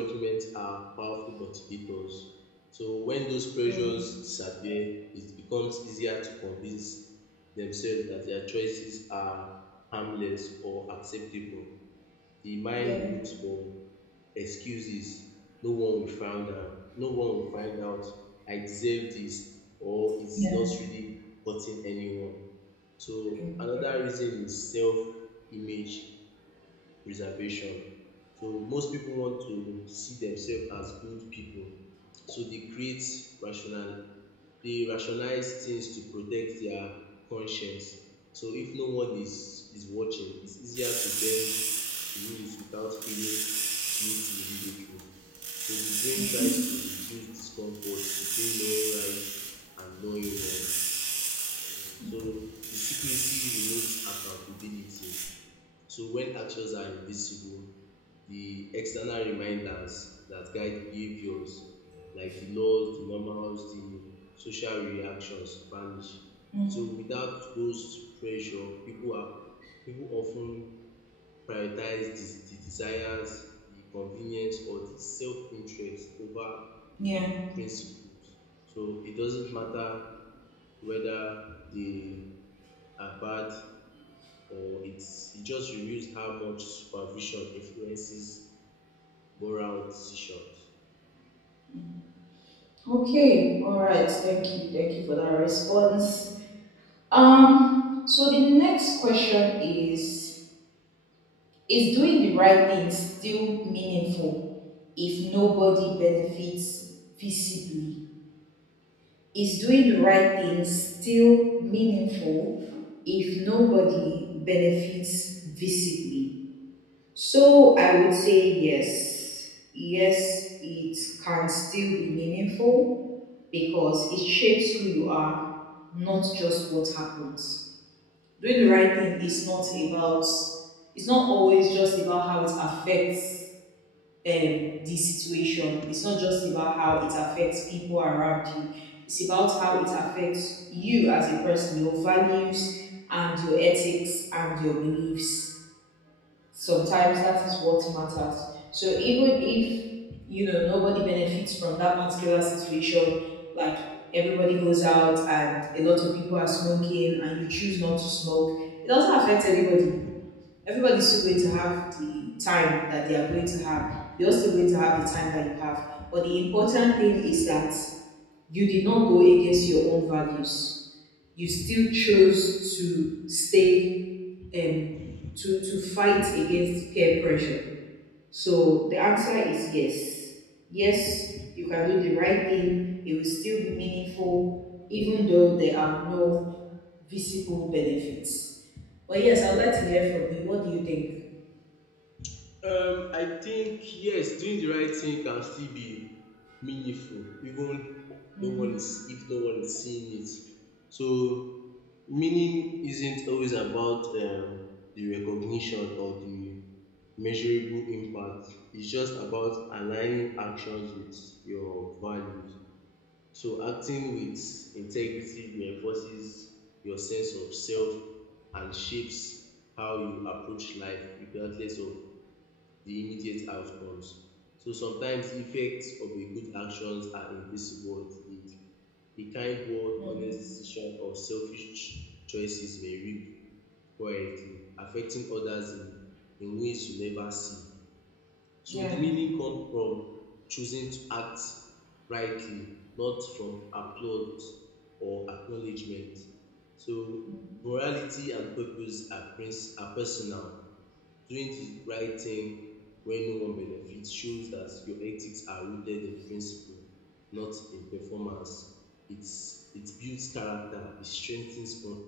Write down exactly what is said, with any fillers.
documents are powerful motivators. So when those pressures disappear, it becomes easier to convince themselves that their choices are harmless or acceptable. The mind Yeah. looks for excuses. No one will find out. No one will find out I deserve this, or it's not Yeah. really hurting anyone. So another reason is self-image preservation. So most people want to see themselves as good people. So they create rational, they rationalize things to protect their conscience. So if no one is is watching, it's easier to bend rules without feeling guilty immediately. So the brain tries to reduce discomfort between knowing right and knowing wrong. So the secrecy removes accountability. So when actions are invisible, the external reminders that guide behaviors, like the laws, the normals, the social reactions, vanish. So without those pressure, people are people often prioritize the, the desires, the convenience, or the self-interest over Yeah. principles. So it doesn't matter whether they are bad, or it's it just reveals how much supervision influences moral decisions. Okay, all right. Thank you. Thank you for that response. Um, so the next question is Is doing the right thing still meaningful if nobody benefits visibly? Is doing the right thing still meaningful if nobody benefits visibly? So I would say yes. Yes, it can still be meaningful because it shapes who you are, not just what happens. Doing the right thing is not about, it's not always just about how it affects um, the situation. It's not just about how it affects people around you. It's about how it affects you as a person, your values and your ethics and your beliefs. Sometimes that is what matters. So even if you know nobody benefits from that particular situation, like everybody goes out and a lot of people are smoking and you choose not to smoke, it doesn't affect everybody. Everybody's still going to have the time that they are going to have. You're still going to have the time that you have. But the important thing is that you did not go against your own values. You still chose to stay um, to, to fight against peer pressure. So the answer is yes. Yes, you can do the right thing. It will still be meaningful, even though there are no visible benefits. But yes, I'd like to hear from you. What do you think? Um, I think yes, doing the right thing can still be meaningful, even no one is if no one is seeing it. So meaning isn't always about um, the recognition or the measurable impact. It's just about aligning actions with your values. So acting with integrity reinforces your sense of self and shapes how you approach life regardless of the immediate outcomes. So sometimes the effects of a good actions are invisible. The, the kind word, honest decision, or selfish choices may reap quietly, affecting others in, in ways you never see. So the Yeah. meaning comes from choosing to act rightly, not from applause or acknowledgement. So morality and purpose are, princ- are personal. Doing the right thing when no one benefits shows that your ethics are rooted in principle, not in performance. It's it builds character, it strengthens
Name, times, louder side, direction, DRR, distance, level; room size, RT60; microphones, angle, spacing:
voice 1, 0.0-2.3 2.7-7.0 7.6-9.4 9.9-11.6 12.4-13.7 14.4-15.2 15.6-16.7 17.0-18.1 18.5-19.4 19.8-21.1 21.5-22.3 23.0-25.0 25.5-26.0 27.1-27.8 28.4-31.7 32.3-34.0 34.6-36.9 37.3-37.9 38.3-41.6 42.1-43.4 43.9-45.0 45.7-48.0 48.3-49.2 49.8-50.6 51.6-52.4 52.7-55.1 55.9-57.6 58.3-61.6 62.1-64.0 64.4-66.2 66.7-69.3 69.9-70.6 71.5-73.4 73.7-76.6 77.6-78.2 78.8-80.0 80.8-81.4 81.7-82.2 83.0-83.6 84.5-88.4 89.4-90.7 147.8-147.9 148.2-148.3 157.5-157.6 161.5-161.6 163.3-163.4 163.7-164.0 171.4-171.7 174.4-174.5 174.9-175.2 181.4-181.5 183.7-183.8 192.2-192.4 192.6-196.0 196.6-197.9 198.4-200.4 200.9-201.4 202.1-204.6 205.0-206.6 207.2-212.5 213.3-216.5 216.8-218.0 218.5-219.3 219.8-221.9 222.9-224.1 224.7-228.4 229.2-232.0 232.3-233.2 234.0-235.9 236.4-237.6 238.7-240.0 240.5-241.5 242.1-242.7 242.9-244.5 245.0-246.3 246.9-247.2 247.6-250.5 251.3-252.5 253.1-256.8 257.3-258.6 259.1-261.9, left 1 dB, 35° left, 3 dB, 0.3 m, -35 dB
voice 2, 23.4-23.8 46.1-46.5 52.0-52.1 61.9-62.0 66.5-66.7 77.0-77.3 91.7-91.9 92.8-96.3 97.1-97.7 98.1-100.3 101.7-104.4 105.0-106.8 107.2-107.9 109.3-116.3 117.2-119.5 119.7-122.8 123.5-125.4 125.9-127.6 128.4-130.5 130.9-133.4 134.2-142.8 143.1-145.5 146.6-148.3 148.7-149.8 150.3-153.2 153.5-153.7 154.1-158.5 158.8-160.0 160.7-163.8 164.2-165.7 166.1-167.9 168.5-170.7 171.4-173.9 174.5-174.9 175.4-176.7 176.9-177.6 178.3-180.3 180.7-181.2 181.6-184.4 184.9-186.4 187.1-188.5 189.1-191.0 198.4-198.7 230.0-230.2 238.7-239.0, left 1 dB, 45° right, -4 dB, 1.1 m, -24 dB
sound 1, 40.7-42.6 42.9-44.7 45.0-45.1 45.3-47.1 47.4-47.5 47.7-49.8 50.1-51.9 52.2-52.3 52.6-54.3 54.6-54.7 55.0-55.3, right 4 dB, 75° right, 0.6 m, -32 dB
4.2 x 4.0 x 2.8 m, 1.3 s
head